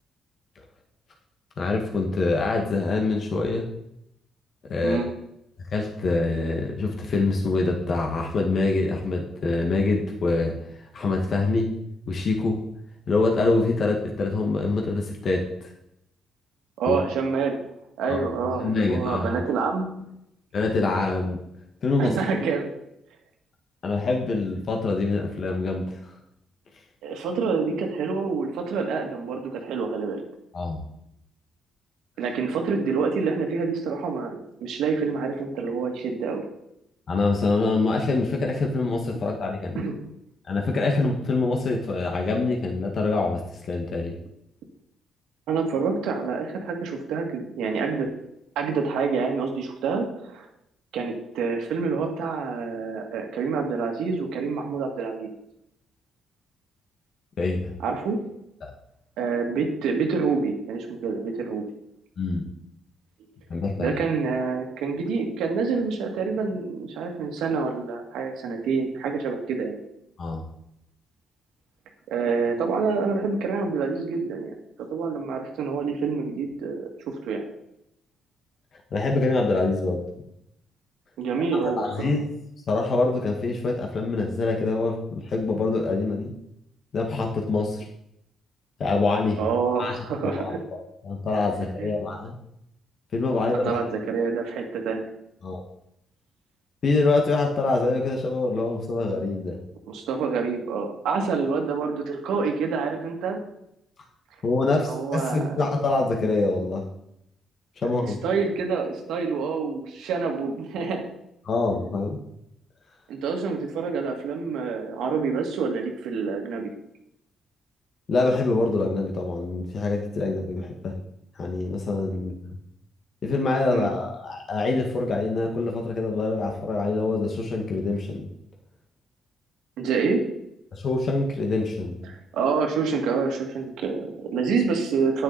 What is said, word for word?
عارف كنت قاعد زهقان من شوية. آه، مم. دخلت آه، شفت فيلم اسمه ايه ده بتاع أحمد ماجد أحمد آه، ماجد وأحمد فهمي وشيكو، اللي هو اتقالوا فيه تلات التلات هم هم تلات ستات. و- اه، هشام ماجد. ايوه، اه هشام اه اللي ماجد، هو اه بنات العم. بنات العالم. فيلم مصري. جامد. أنا بحب الفترة دي من الأفلام جامدة. الفترة دي كانت حلوة، والفترة الأقدم برضو كانت حلوة، خلي بالك. اه. لكن فترة دلوقتي اللي احنا فيها دي الصراحة ما مش لاقي فيلم، عارف انت، اللي هو يشد قوي. أنا مثلا أنا ما- آخر مش فاكر آخر فيلم مصري اتفرجت عليه كان ايه. أنا فاكر آخر فيلم مصري اتف- عجبني كان لا تراجع ولا استسلام تقريبا. انا اتفرجت على اخر حاجة شفتها، ك- يعني اجدد اجدد حاجة، يعني قصدي شفتها. كانت الفيلم اللي هو بتاع آه، آه، كريم عبد العزيز وكريم محمود عبد العزيز. ده ايه ده؟ عارفه؟ آه، بيت بيت الروبي، كان اسمه كده، بيت الروبي. امم كان بيحكي ده عن ايه؟ كان آه، كان جديد، كان نازل مش تقريبا، مش عارف من سنة ولا حاجة، سنتين، حاجة شبه كده يعني. اه. آه، طبعا انا أنا بحب كريم عبد العزيز جدا يعني، فطبعا لما عرفت ان هو ليه فيلم جديد آه، شفته يعني. انا بحب كريم عبد العزيز برضه. جميل عبد هو الصراحة. العزيز بصراحة برضه كان فيه شوية أفلام منزلة كده، هو في الحقبة برضه القديمة دي. ده محطة مصر بتاع أبو علي. اه. أبو علي كان طلعت زكريا معاه. فيلم أبو علي ده طلعت فيلم. زكريا ده في حتة تانية. اه. في دلوقتي واحد طلع زيه كده شبهه، اللي هو مصطفى غريب ده. مصطفى غريب، اه عسل الواد ده برضه، تلقائي كده، عارف انت. هو اللي نفس هو تحس إن واحد طلعت زكريا والله، شبهه. ستايل كده، ستايله اه وشنب وبتاع. اه فاهم. انت اصلا بتتفرج على افلام آه، عربي بس، ولا ليك في الاجنبي؟ لا بحب برضه الأجنبي طبعا، في حاجات كتير أجنبي بحبها. يعني مثلا في فيلم عايز امم اعيد الفرجه عليه، ان انا كل فتره كده برجع اتفرج عليه، اللي هو ذا شوشانك ريديمشن. زي ايه؟ شوشانك ريديمشن. اه شوشنك، اه شوشنك آه، لذيذ، بس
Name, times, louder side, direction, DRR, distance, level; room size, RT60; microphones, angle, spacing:
voice 1, 1.6-3.7 4.6-5.1 5.7-11.7 12.1-12.6 13.1-15.7 16.9-17.0 18.1-18.2 18.6-19.3 20.5-21.4 21.8-22.2 23.8-26.1 30.5-30.8 37.1-39.8 40.5-44.1 57.4-57.7 58.6-58.7 62.2-62.5 63.5-64.0 70.2-70.4 78.9-80.0 81.5-82.3 82.7-86.3 86.9-87.9 88.8-89.4 89.8-90.5 91.0-92.3 93.1-93.8 95.4-95.6 96.8-99.6 104.4-106.8 107.8-108.2 111.4-112.2 118.1-120.9 121.3-122.5 123.2-128.3 130.7-132.1, left 3 dB, 55° left, 1 dB, 1.6 m, -25 dB
voice 2, 16.8-17.6 18.0-19.9 22.0-22.7 27.0-30.2 32.2-36.4 39.8-40.0 45.5-48.1 48.6-50.5 50.9-55.3 57.8-58.2 59.2-61.7 63.8-69.8 72.1-74.5 74.9-76.9 77.3-77.4 81.2-82.1 89.4-90.6 91.8-91.9 93.6-95.1 99.9-103.4 104.8-105.6 108.2-111.0 113.1-116.7 123.7-123.9 129.8-130.2 132.3-135.2, right 5 dB, 85° right, 3 dB, 2.0 m, -27 dB
9.6 x 9.4 x 4.1 m, 0.79 s
cardioid pair, 90°, 0 cm